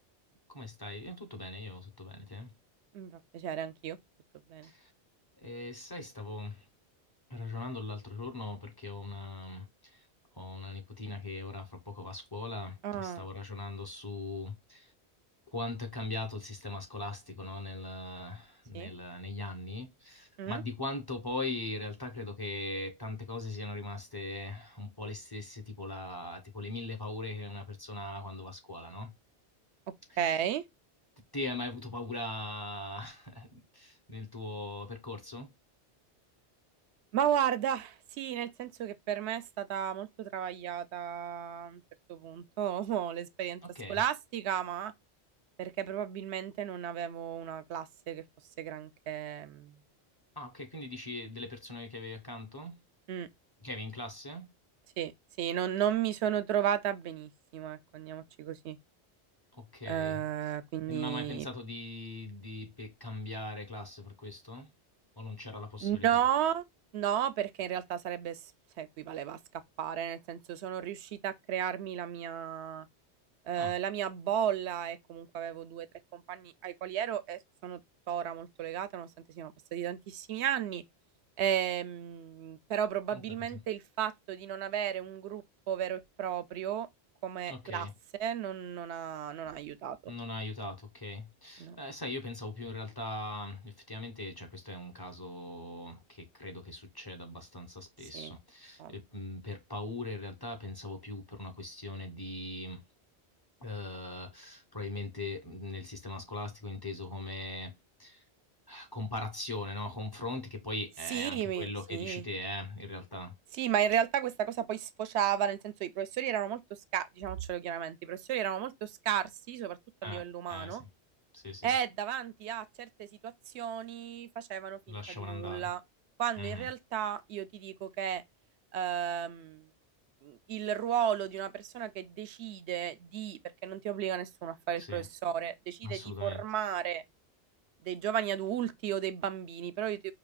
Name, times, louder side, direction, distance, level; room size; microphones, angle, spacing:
voice 1, 0.5-2.5 4.6-4.9 5.4-6.7 7.3-10.1 10.3-14.9 15.5-29.1 30.1-30.4 31.3-35.5 43.6-44.0 50.4-52.8 53.6-54.5 59.6-60.2 60.9-64.7 65.2-66.2 73.6-73.7 83.1-83.2 83.5-83.6 87.5-87.9 90.1-102.8 103.6-107.7 108.0-108.2 108.7-113.3 120.0-120.8 121.3-121.7 124.9-125.7 126.4-126.7 134.8-135.1 135.8-136.4, left 2 dB, 25° left, 0.8 m, -40 dB
voice 2, 2.9-4.0 4.5-4.7 12.8-13.2 18.7-18.9 20.4-20.6 30.2-30.6 37.1-41.8 42.1-43.6 43.9-44.9 45.6-48.2 48.6-49.8 53.1-53.3 55.0-55.1 55.4-58.8 59.9-61.5 65.8-66.6 66.9-68.4 68.8-69.4 69.8-72.9 73.5-75.9 76.1-77.8 78.1-80.8 81.4-86.9 87.2-87.9 88.2-90.1 91.6-91.8 98.1-98.3 98.8-98.9 111.1-112.2 113.5-116.6 116.9-120.8 121.6-125.8 126.2-128.2 128.7-129.7 130.2-137.0 137.8-140.1, right 9 dB, 80° right, 0.8 m, -34 dB
5.0 x 2.9 x 2.3 m
omnidirectional pair, 1.1 m